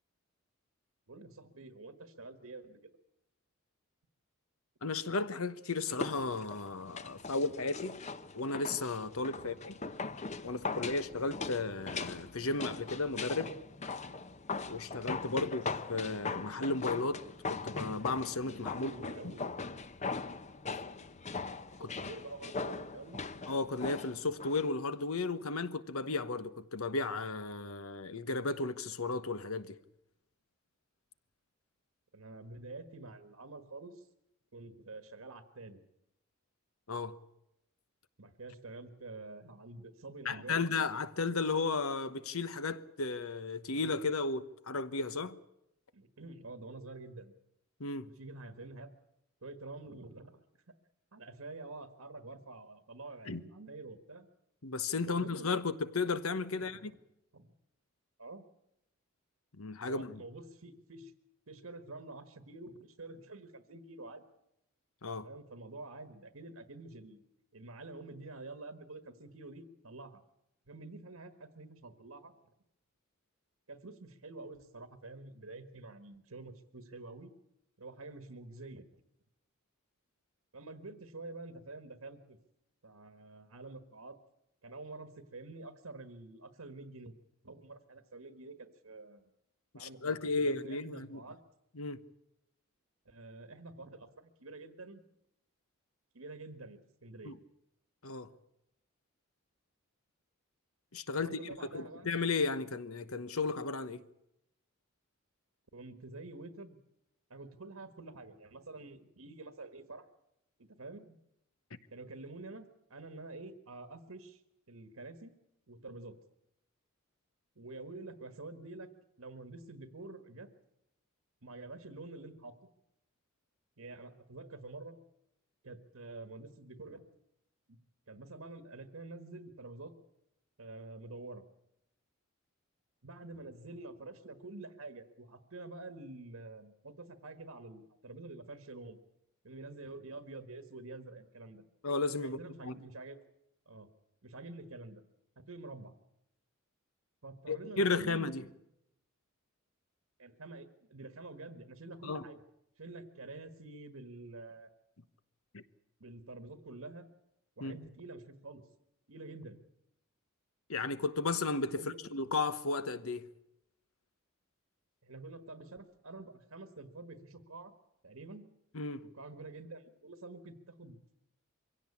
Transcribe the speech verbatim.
بقول لك يا صاحبي، هو انت اشتغلت ايه قبل كده؟ انا اشتغلت حاجات كتير الصراحه في اول حياتي وانا لسه طالب فاهمني. وانا في الكليه اشتغلت آه، في جيم قبل كده مدرب. واشتغلت برضو في آه، محل موبايلات، كنت ب- بعمل صيانه محمول وكده. كنت طب ايه طالما انت في المجال ده؟ اه كنت ليا في السوفت وير والهارد وير، وكمان كنت ببيع برضو كنت ببيع آه، الجرابات والاكسسوارات والحاجات دي. انا بداياتي مع العمل خالص كنت شغال عتال. اه، بعد كده اشتغلت آه، عند صبي عتال ده نجار. عتال ده اللي هو بتشيل حاجات آه، تقيله كده وتتحرك بيها، صح؟ اه، ده وانا صغير جدا. ماشي امم. كده هيفهمني هات شويه رمل على قفايا واقعد اتحرك وارفع واطلع العماير وبتاع. بس انت وانت صغير المهم، كنت بتقدر تعمل كده يعني؟ اه، مم، حاجة هو ما هو م... بص، في في في شكاره رمل عشرة كيلو، في شكاره رمل خمسين كيلو عادي. فاهم؟ اه. فالموضوع عادي، اكيد اكيد مش ال- المعلم هم مدينا يلا يا ابني خد ال خمسين كيلو دي طلعها. كان بيديني فعلا حاجات حاجات خفيفه عشان اطلعها. كانت فلوس مش حلوه قوي الصراحه، فاهم؟ بدايتي مع الشغل ما كانتش فلوس حلوه قوي، اللي هو حاجه مش مجزيه. لما كبرت شويه بقى، انت فاهم، دخلت في عالم القاعات. كان اول مره امسك، فاهمني، اكثر ال اكثر ال مية جنيه. اول مره في حياتي اكثر من مية جنيه كانت في في عالم القاعات. اشتغلت ايه اشتغلت في يعني احدى ايه؟ القاعات. امم. آه، احدى قاعات الافراح الكبيره جدا، كبيره جدا في اسكندريه. اه، اشتغلت المهم ايه بقى؟ بعدها كنت بقى بتعمل ايه يعني؟ كان كان شغلك عبارة عن ايه؟ كنت زي ويتر. انا كنت كل حاجه في كل حاجه، يعني مثلا يجي مثلا ايه فرح، انت فاهم، كانوا يكلموني انا انا ان انا ايه آه، افرش الكراسي والترابيزات. ويقول لك يا سواد ديلك لو مهندسه الديكور جت وما عجبهاش اللون اللي انت حاطه. يعني انا اتذكر في مره كانت آه، مهندسه الديكور جت، كانت مثلا بعد قالت لنا ننزل ترابيزات آه، مدوره. بعد ما نزلنا وفرشنا كل حاجه وحطينا بقى ال- نحط مثلا حاجه كده على ال- على الترابيزه بيبقى فرش لون، يعني بينزل يا ابيض يا اسود يا ازرق الكلام ده. اه، لازم يبقى قالت لنا مش عاجب مش عاجب اه مش عاجبني الكلام ده، هاتوا لي مربع. فاضطرينا ايه الرخامة نشيل. دي؟ الرخامه ايه دي؟ رخامه بجد، احنا شلنا كل اه. حاجه. شلنا الكراسي بال... بالترابيزات كلها، وحاجات مم. تقيله مش خفيفه خالص، تقيله جدا. يعني كنت مثلا المهم بتفرش القاعة في وقت قد ايه؟ احنا كنا بتاع بشرف اربع خمس تنفار بيفرشوا القاعه تقريبا، امم. والقاعه كبيره جدا، ومثلا ممكن تاخد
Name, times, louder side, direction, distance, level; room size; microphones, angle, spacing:
voice 1, 1.1-2.9 9.4-9.5 18.8-19.5 20.9-21.0 21.8-23.2 32.1-34.1 34.5-35.8 38.2-40.6 45.9-47.3 48.1-48.9 49.4-50.4 51.1-54.3 55.0-55.5 56.5-57.0 57.3-57.5 58.2-58.4 59.8-61.1 61.5-64.2 65.2-67.2 67.5-70.2 70.7-72.3 73.7-77.3 77.8-79.0 80.5-82.4 82.8-84.2 84.6-87.1 87.4-89.2 89.7-91.4 93.0-95.0 96.1-97.3 101.1-102.1 105.7-106.8 107.3-110.0 110.6-111.2 111.9-114.4 114.7-115.3 115.7-116.1 117.5-118.9 119.2-120.5 121.4-122.5 123.8-125.0 125.6-127.1 127.7-127.8 128.1-129.9 130.6-131.4 133.0-139.0 139.4-141.6 142.2-143.2 143.6-143.9 144.2-145.0 145.4-145.9 147.2-148.4 150.2-152.4 152.8-154.7 156.0-157.1 157.6-158.6 159.1-159.6 161.8-162.0 165.0-167.7 168.0-168.4 169.0-171.0, right 2 dB, 80° right, 1.6 m, -48 dB
voice 2, 4.8-8.0 8.3-9.8 10.4-13.5 14.7-17.2 17.5-18.9 19.2-19.3 21.8-21.9 23.5-29.8 36.9-37.2 40.2-45.4 47.8-48.1 53.3-53.4 54.6-56.9 59.6-60.2 65.0-65.3 89.7-91.2 91.8-92.0 97.2-97.4 98.0-98.3 100.9-101.4 101.7-104.0 141.8-142.4 142.6-142.7 147.5-148.4 152.0-152.2 155.5-155.6 157.6-157.8 160.7-161.8 162.1-163.3 168.7-169.0, left 3 dB, 80° left, 1.1 m, -34 dB
sound 1, 5.9-24.7 25.0-25.1, left 4 dB, 35° left, 0.8 m, -40 dB
23.5 x 16.5 x 8.5 m
head